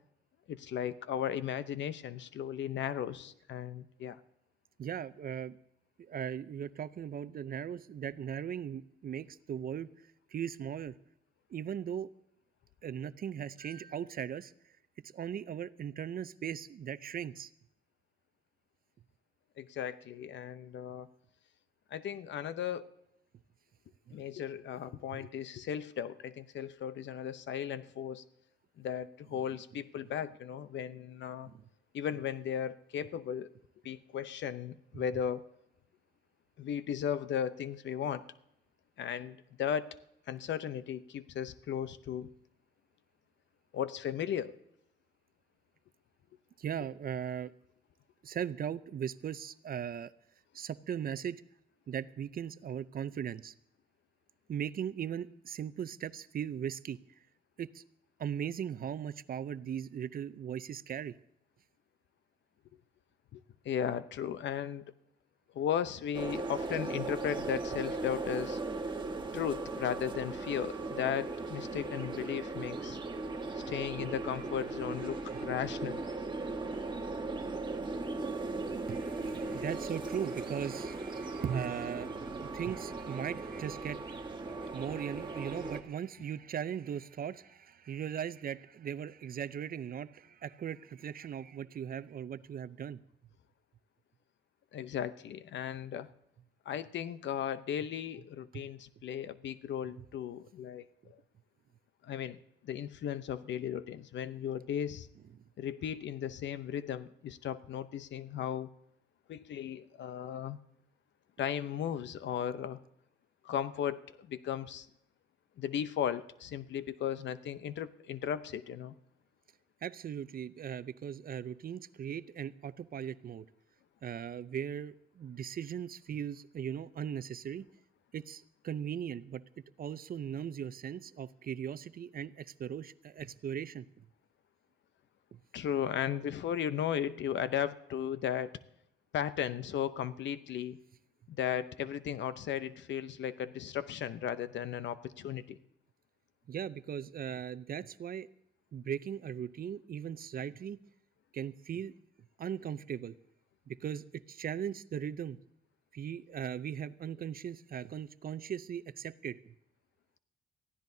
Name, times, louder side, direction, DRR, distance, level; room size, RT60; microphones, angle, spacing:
voice 1, 0.5-4.2 19.6-21.1 21.9-22.9 24.1-28.2 28.8-31.5 31.9-33.5 33.8-35.4 36.6-38.2 39.0-40.0 40.3-42.3 43.7-44.6 63.3-63.4 63.6-64.9 65.5-68.6 69.3-73.0 73.7-76.0 94.7-96.1 96.7-101.2 102.0-105.1 105.6-108.7 109.3-110.6 111.4-112.8 113.4-114.9 115.6-118.9 135.5-138.5 139.1-140.8 141.3-145.6, left 9 dB, 65° left, 14 dB, 0.8 m, -36 dB
voice 2, 4.8-5.6 6.0-9.9 10.3-10.9 11.5-12.1 12.8-14.5 15.0-17.5 24.1-24.2 31.4-31.6 46.6-47.5 48.2-50.1 50.5-51.4 51.9-53.5 54.5-57.0 57.6-57.8 58.2-61.2 75.3-75.5 78.9-93.0 98.5-98.7 105.4-105.5 119.8-123.5 124.0-127.7 128.1-129.4 129.8-133.8 135.3-135.4 146.5-148.3 148.7-150.8 151.3-151.9 152.4-153.1 153.7-155.4 155.9-159.5, right 8 dB, 45° right, 15 dB, 0.6 m, -38 dB
sound 1, 66.1-85.8, right 3 dB, 25° right, 1.6 m, -38 dB
23.5 x 15.0 x 2.7 m, 0.80 s
cardioid pair, 90°, 20 cm